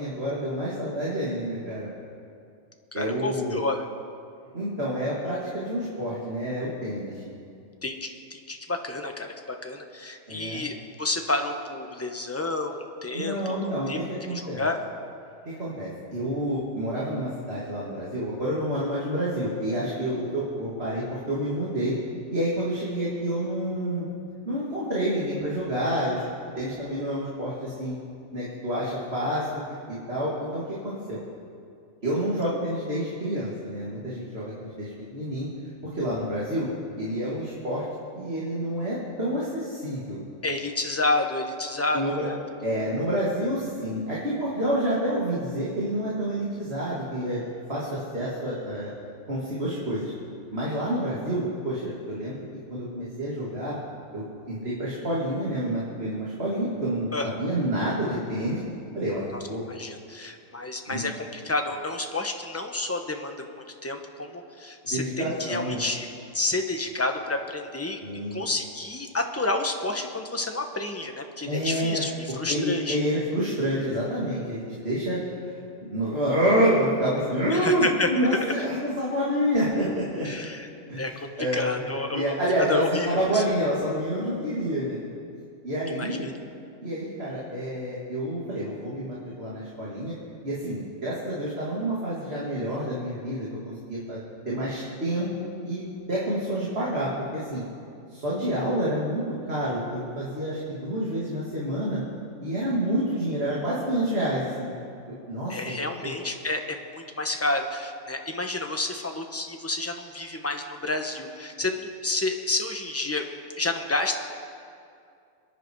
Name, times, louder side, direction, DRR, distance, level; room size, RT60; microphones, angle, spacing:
voice 1, 0.0-1.9 2.9-3.6 4.5-7.2 10.3-10.6 13.1-14.6 15.4-22.0 22.3-24.1 24.5-26.2 26.6-27.9 28.3-31.2 32.0-35.5 35.9-36.7 37.0-37.8 38.1-40.2 41.9-42.3 42.6-47.4 47.7-48.9 49.3-50.1 50.5-52.4 52.7-53.8 54.1-58.6 58.9-59.6 60.9-61.1 64.9-65.8 68.0-68.4 71.5-72.0 72.5-75.2 75.4-80.3 80.9-81.0 81.4-85.0 85.6-86.3 86.8-90.1 90.4-94.2 94.4-97.6 98.1-102.0 102.4-104.7 105.3-105.7 106.0-106.1, equal, 45° right, -7 dB, 2.9 m, -28 dB
voice 2, 2.9-3.9 7.8-14.0 14.3-14.8 40.4-42.4 57.1-57.4 59.3-59.4 59.7-66.1 66.3-68.0 68.3-73.0 77.5-78.7 80.2-80.7 81.0-82.3 82.7-83.4 86.0-86.3 105.5-113.2 113.6-114.2, left 2 dB, 10° left, 4 dB, 0.9 m, -30 dB
27.5 x 10.0 x 4.7 m, 2.4 s
omnidirectional pair, 1.5 m